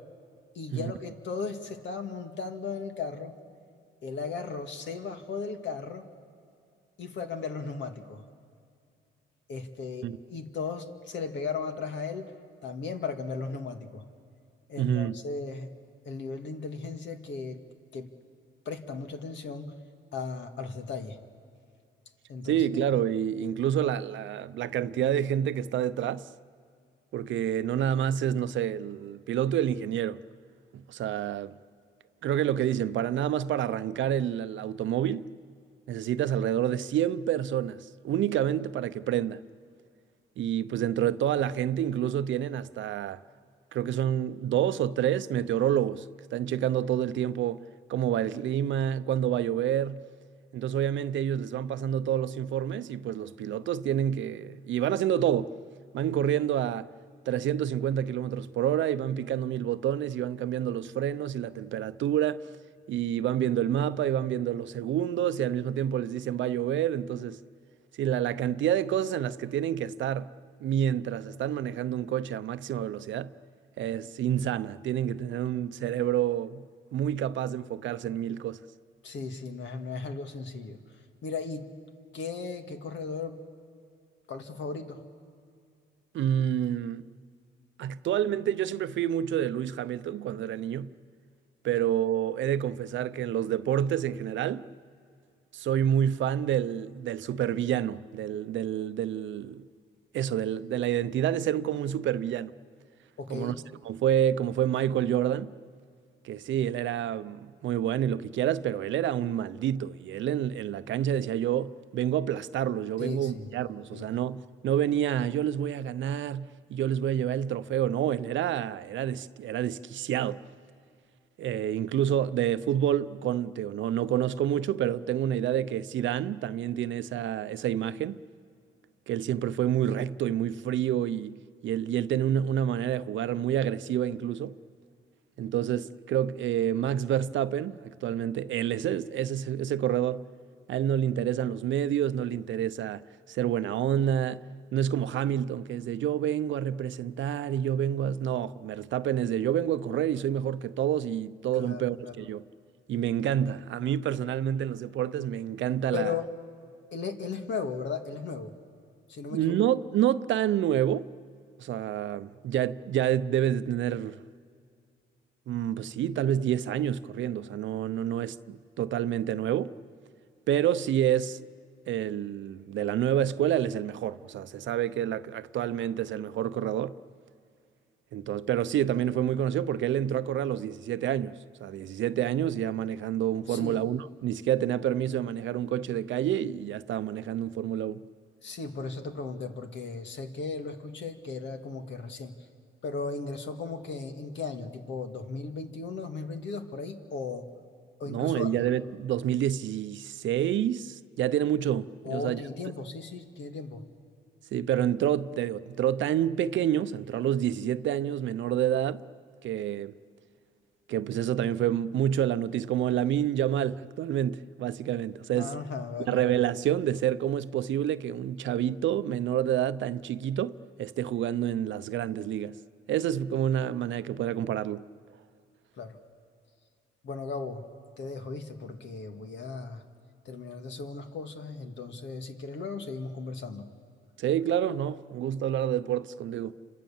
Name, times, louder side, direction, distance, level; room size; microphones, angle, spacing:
voice 1, 0.6-3.4 4.0-6.1 7.0-8.2 9.5-12.3 12.6-14.0 14.7-15.7 16.1-17.6 17.9-18.1 18.7-19.8 20.1-21.2 22.3-22.6 79.0-80.8 81.2-81.7 82.1-83.4 84.3-85.0 103.2-103.6 113.0-113.5 113.9-114.1 151.5-152.3 155.9-156.3 156.9-158.5 159.1-159.6 183.5-183.8 188.4-192.3 192.8-197.5 198.0-198.7 202.0-203.8 215.3-216.2 225.8-226.0 227.0-227.6 228.0-229.8 230.3-233.7, left 4 dB, 65° left, 2.1 m, -36 dB
voice 2, 14.8-15.2 22.4-26.3 27.1-30.2 30.7-31.6 32.2-35.3 35.9-39.4 40.4-43.2 43.7-46.1 46.3-47.6 47.9-50.0 50.5-55.5 55.9-56.9 57.3-62.4 62.9-67.4 68.0-70.3 70.6-73.3 73.8-76.7 76.9-78.6 86.1-87.1 87.8-90.9 91.6-94.7 95.5-99.7 100.1-102.5 103.3-103.6 103.8-105.5 106.2-120.4 121.4-128.2 129.1-134.6 135.4-140.2 140.7-143.0 143.3-144.4 144.7-152.4 152.9-156.1 159.3-161.1 161.6-164.2 165.5-169.7 170.5-171.4 171.9-177.0 178.1-188.0 198.0-202.4 204.5-209.0 209.4-209.9 210.9-215.5 216.1-222.6 222.9-224.8 234.2-236.5, right 10 dB, 70° right, 0.7 m, -28 dB
30.0 x 26.5 x 7.2 m
cardioid pair, 90°, 20 cm